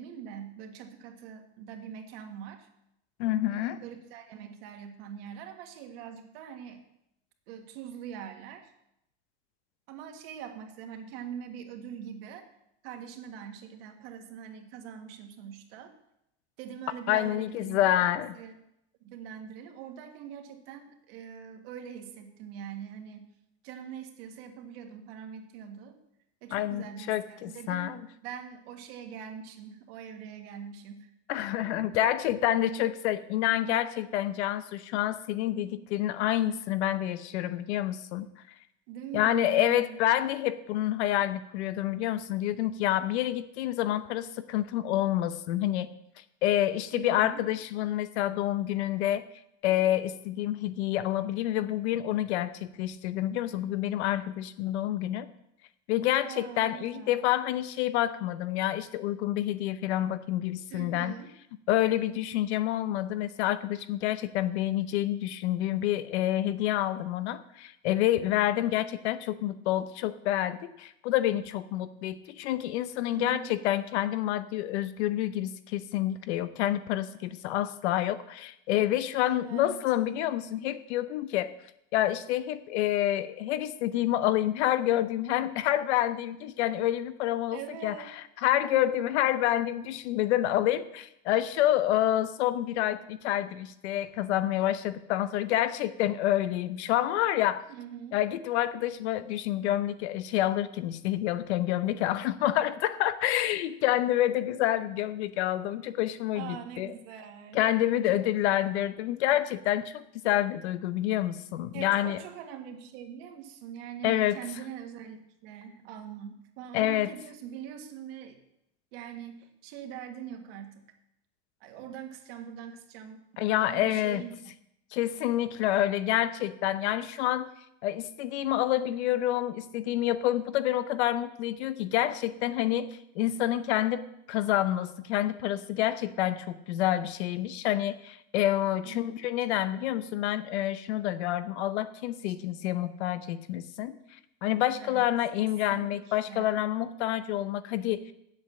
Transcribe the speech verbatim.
de böyle çatı katıda bir mekan var. Hı hı. Ee, böyle güzel yemekler yapan yerler ama şey birazcık da hani e, tuzlu yerler. Ama şey yapmak istedim hani kendime bir ödül gibi. Kardeşime de aynı şekilde yani parasını hani kazanmışım sonuçta. Dedim öyle bir Ay yerlere ne gidelim güzel. kendimizi ödüllendirelim. Oradayken gerçekten e, öyle hissettim yani. Hani canım ne istiyorsa yapabiliyordum. Param yetiyordu. Ve çok Ay güzel bir çok histi. güzel. Dedim ben o şeye gelmişim. O evreye gelmişim. Gerçekten de çok güzel. İnan gerçekten Cansu şu an senin dediklerinin aynısını ben de yaşıyorum biliyor musun? Değil Yani mi? evet ben de hep bunun hayalini kuruyordum biliyor musun? Diyordum ki ya bir yere gittiğim zaman para sıkıntım olmasın. Hani e, işte bir arkadaşımın mesela doğum gününde e, istediğim hediyeyi alabileyim ve bugün onu gerçekleştirdim biliyor musun? Bugün benim arkadaşımın doğum günü. Ve Aa, ne gerçekten ilk güzel. defa hani şey bakmadım ya işte uygun bir hediye falan bakayım Hı gibisinden. hı. Öyle bir düşüncem olmadı. Mesela arkadaşım gerçekten beğeneceğini düşündüğüm bir e, hediye aldım ona. E, ve verdim gerçekten çok mutlu oldu, çok beğendi. Bu da beni çok mutlu etti. Çünkü insanın gerçekten kendi maddi özgürlüğü gibisi kesinlikle yok. Kendi parası gibisi asla yok. E, ve şu an Evet. nasılım biliyor musun? Hep diyordum ki ya işte hep e, her istediğimi alayım, her gördüğüm, hem her beğendiğim keşke yani öyle bir param olsa ki Evet. her gördüğümü, her beğendiğimi düşünmeden alayım. Ya şu e, son bir aydır, iki aydır işte kazanmaya başladıktan sonra gerçekten öyleyim. Şu an var ya, Hı hı. ya gittim arkadaşıma düşün gömlek e, şey alırken işte hediye alırken gömlek aldım vardı. Kendime de güzel bir gömlek aldım. Çok hoşuma Aa, ne gitti. güzel. Kendimi de Çok ödüllendirdim. Gerçekten çok güzel bir duygu biliyor musun? evet o Yani çok önemli bir şey biliyor musun? Yani evet, kendine özellikle almak. Falan. Onu hak evet. ediyorsun, biliyorsun ve yani şey derdin yok artık. Ay, oradan kısacağım, buradan kısacağım Ya gibi bir şeyin evet, yok. kesinlikle öyle gerçekten. Yani şu an e, istediğimi alabiliyorum, istediğimi yapabiliyorum. Bu da beni o kadar mutlu ediyor ki gerçekten hani insanın kendi kazanması, kendi parası gerçekten çok güzel bir şeymiş. Hani e, Hı hı. çünkü neden biliyor musun? Ben e, şunu da gördüm. Allah kimseyi kimseye muhtaç etmesin. Hani başkalarına Evet, imrenmek, kesinlikle. başkalarına muhtaç olmak, hadi.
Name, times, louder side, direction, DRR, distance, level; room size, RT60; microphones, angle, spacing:
voice 1, 0.0-2.7 3.5-6.8 7.5-8.7 9.9-12.5 12.8-15.9 16.6-18.0 18.3-18.5 19.0-23.2 23.6-26.0 26.4-31.1 38.9-40.0 46.9-47.4 56.2-57.2 60.7-61.3 73.1-73.6 79.2-79.8 87.5-88.1 88.5-88.9 97.7-98.2 106.3-107.7 108.1-108.2 108.5-108.6 111.7-118.4 118.9-120.9 121.6-123.2 123.5-124.3 138.8-139.0 142.3-142.4 144.6-145.1 145.4-146.5, right 8 dB, 60° right, 5 dB, 1.7 m, -43 dB
voice 2, 3.2-3.8 17.1-18.4 26.5-28.0 31.3-38.3 39.1-45.9 46.4-49.2 49.6-55.3 55.9-61.1 61.7-81.5 81.9-87.9 88.4-97.7 98.1-106.9 107.5-112.2 114.0-114.4 116.7-117.1 123.4-124.2 124.9-127.5 127.8-132.9 133.1-134.0 134.3-144.0 144.4-148.1, left 13 dB, 80° left, 13 dB, 0.9 m, -28 dB
9.0 x 7.8 x 7.5 m, 0.81 s
supercardioid pair, 170°, 33 cm